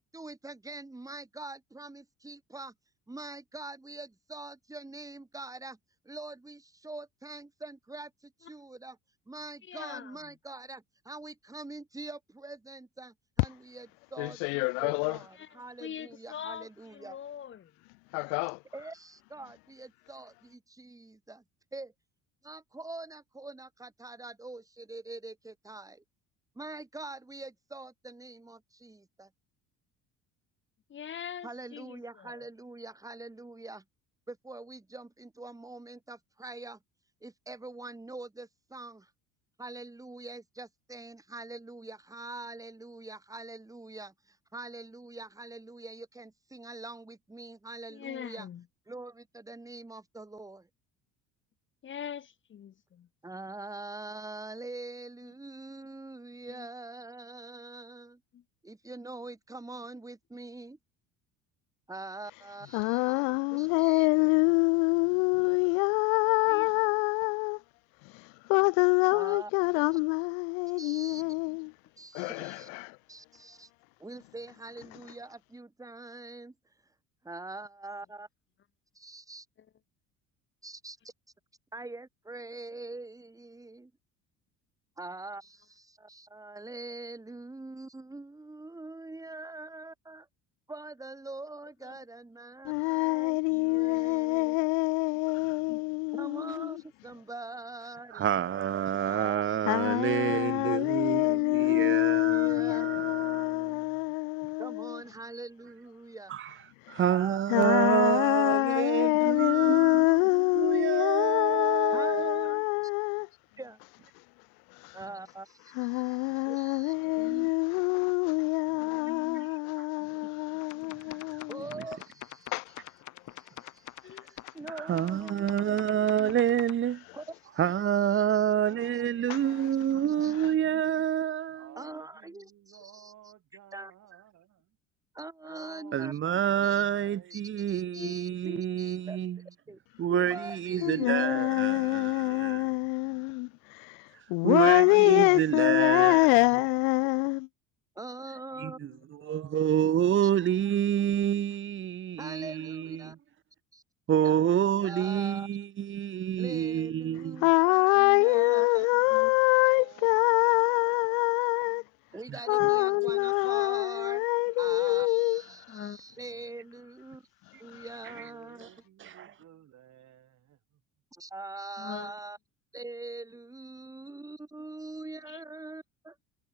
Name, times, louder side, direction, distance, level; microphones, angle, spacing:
voice 1, 0.1-2.7 3.1-5.8 6.0-9.0 9.3-17.2 18.7-21.4 21.7-21.9 22.4-26.0 26.6-29.3 31.4-33.8 34.3-36.8 37.2-39.1 39.6-48.5 48.9-50.7 53.2-58.2 58.6-60.8 61.9-63.1 63.5-64.1 69.1-69.5 69.9-70.0 70.8-71.2 72.0-72.7 73.1-73.7 74.0-76.5 77.2-78.3 78.9-79.5 80.6-81.0 81.7-83.9 85.0-90.3 90.7-94.6 96.1-98.3 99.0-99.4 100.6-100.8 101.2-102.0 102.2-102.9 104.6-106.3 107.0-107.4 108.7-108.8 111.9-112.2 113.6-113.8 114.9-117.5 121.5-122.5 123.4-125.8 127.1-127.4 128.1-128.5 130.2-130.3 131.8-133.1 133.7-133.9 135.1-136.2 136.6-136.8 137.3-137.4 137.7-139.2 139.7-139.8 140.3-142.0 144.6-145.1 145.7-146.4 148.0-148.8 152.2-153.2 153.7-153.8 154.2-154.3 154.8-155.5 156.4-157.5 157.9-158.9 162.1-164.2 164.6-167.2 167.6-168.7 171.1-172.4 172.7-176.2, right 2 dB, 10° right, 2.5 m, -43 dB
voice 2, 9.6-10.2 15.3-17.7 30.9-32.4 47.9-48.6 51.8-53.1 56.5-56.7 58.3-58.4 66.5-66.7 91.8-92.0 94.4-94.5 95.7-95.8 111.5-111.6 115.1-115.2 118.8-119.5 124.0-124.3 137.9-138.3 141.0-141.4 141.7-142.0 158.9-159.3 165.7-166.0 168.5-168.6 171.8-172.1 175.3-175.4, left 9 dB, 35° left, 0.9 m, -43 dB
voice 3, 14.2-15.2 18.1-18.6 62.7-67.6 68.1-71.7 72.1-72.9 92.6-96.8 99.7-105.0 106.9-107.0 107.5-113.3 114.8-115.0 115.8-121.6 122.5-122.6 140.1-140.2 140.8-147.5 157.4-161.8 162.5-165.4 167.7-167.8, left 40 dB or more, 90° left, 1.2 m, -25 dB
voice 4, 98.1-103.8 106.3-106.6 106.9-112.6 121.1-121.4 124.7-127.0 127.6-131.6 135.9-139.4 140.0-142.7 144.1-146.3 148.6-148.7 149.3-153.1 154.1-157.4 162.3-162.4 167.5-167.6 168.0-168.3 168.6-168.7 169.0-169.3, right 10 dB, 35° right, 0.8 m, -28 dB
sound 1, 120.6-126.7, left 13 dB, 60° left, 5.8 m, -45 dB
voice 5, 125.5-125.9 128.5-130.8 131.5-134.8 135.4-138.6 140.0-143.3 144.3-147.2 148.5-151.5 158.3-161.7 162.4-164.2 164.7-165.3 168.0-170.8, right 12 dB, 55° right, 6.3 m, -55 dB
cardioid pair, 105°, 34 cm